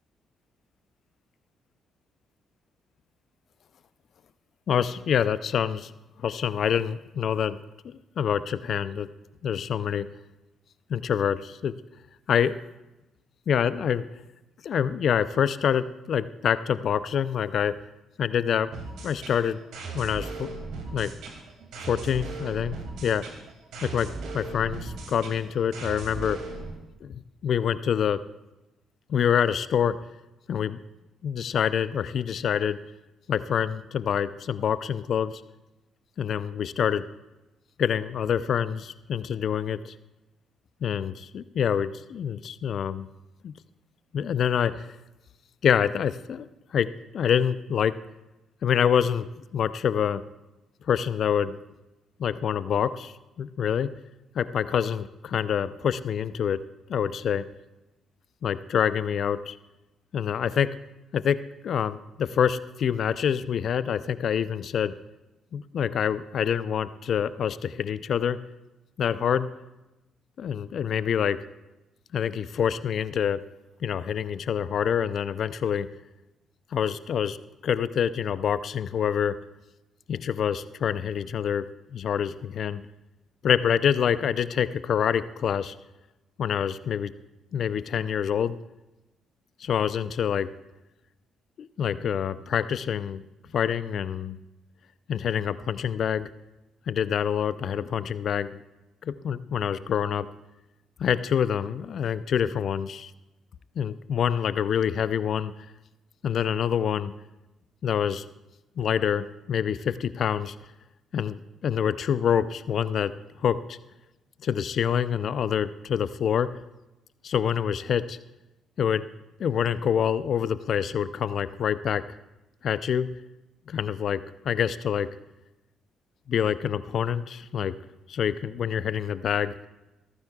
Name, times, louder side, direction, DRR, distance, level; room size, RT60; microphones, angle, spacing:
voice 1, 4.7-5.9 6.2-7.6 7.8-9.1 9.4-10.1 10.9-11.7 12.3-12.5 13.5-14.0 14.6-17.8 18.2-18.7 19.0-19.6 19.9-20.5 20.9-21.1 21.9-23.3 23.8-26.4 27.0-28.2 29.1-30.0 30.5-30.8 31.2-32.8 33.3-35.4 36.2-37.0 37.8-39.9 40.8-43.1 43.4-43.5 44.1-44.9 45.6-47.9 48.6-49.3 49.5-50.2 50.9-51.6 52.2-53.9 54.3-56.6 56.9-57.5 58.4-59.6 60.1-60.7 61.1-61.4 61.6-64.9 65.5-68.4 69.0-69.5 70.4-71.4 72.1-73.4 73.8-75.9 76.7-77.4 77.6-79.4 80.1-82.8 83.4-85.7 86.4-87.1 87.5-88.6 89.6-90.5 91.6-93.2 93.5-94.4 95.1-96.3 96.9-98.6 99.0-100.3 101.0-103.1 103.8-105.5 106.2-107.1 107.8-108.2 108.8-110.6 111.1-113.1 113.4-113.8 114.4-116.5 117.2-118.2 118.8-119.1 119.4-122.0 122.6-123.1 123.7-125.1 126.3-127.7 128.1-129.5, left 8 dB, 60° left, 15 dB, 0.5 m, -26 dB
sound 1, 18.7-26.7, right 3 dB, 75° right, 2.3 m, -37 dB
15.5 x 14.0 x 2.3 m, 0.99 s
hypercardioid pair, 50°, 0 cm